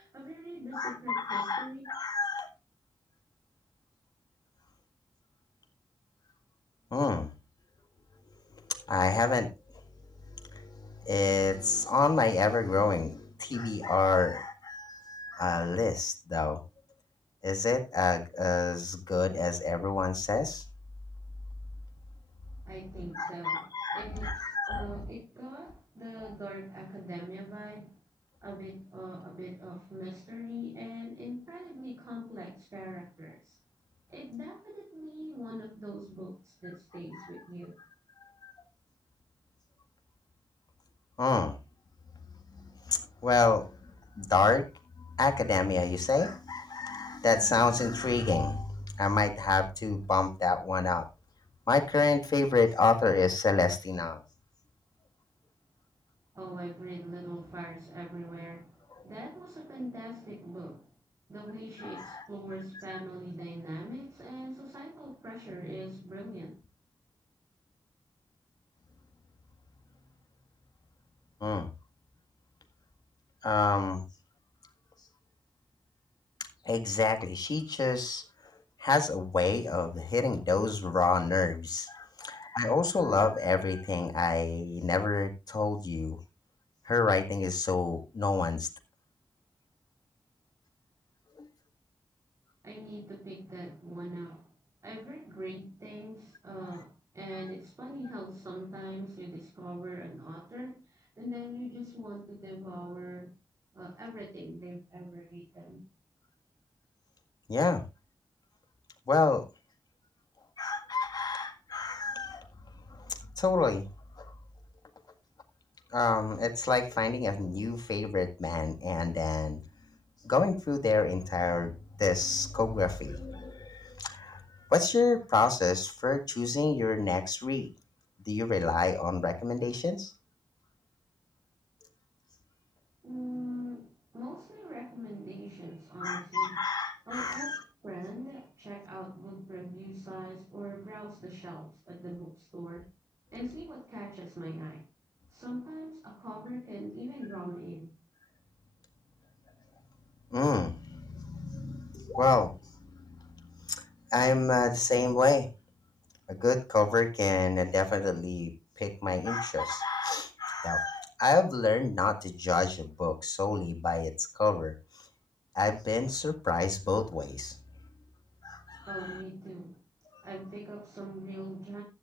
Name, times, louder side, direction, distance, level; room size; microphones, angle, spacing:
voice 1, 0.0-1.9 22.7-28.0 28.4-33.6 34.1-37.7 56.3-60.9 61.3-66.6 92.6-94.5 94.8-103.3 103.7-105.8 133.0-136.6 137.1-142.9 143.3-144.8 145.3-147.9 168.8-169.8 170.2-171.8, equal, 45° right, 3.9 m, -43 dB
voice 2, 0.7-2.5 6.9-7.3 8.7-9.5 10.5-16.6 17.4-20.6 23.1-24.8 37.1-37.2 38.4-38.5 41.2-41.6 42.9-43.7 44.2-44.6 45.2-51.0 51.7-54.2 61.8-62.3 71.4-71.7 73.4-74.0 76.7-78.2 78.8-86.2 86.9-88.7 91.4-91.5 107.5-107.8 109.1-109.4 110.6-112.4 112.9-113.8 114.2-114.3 115.9-119.6 120.2-121.7 122.0-124.4 124.7-127.7 128.3-130.1 136.0-137.6 150.3-152.5 153.7-153.8 154.1-155.5 156.3-158.5 158.8-164.7 165.5-167.6 168.4-169.1 170.1-170.2, left 4 dB, 60° left, 1.8 m, -28 dB
15.0 x 11.0 x 2.5 m
wide cardioid pair, 85°, 7 cm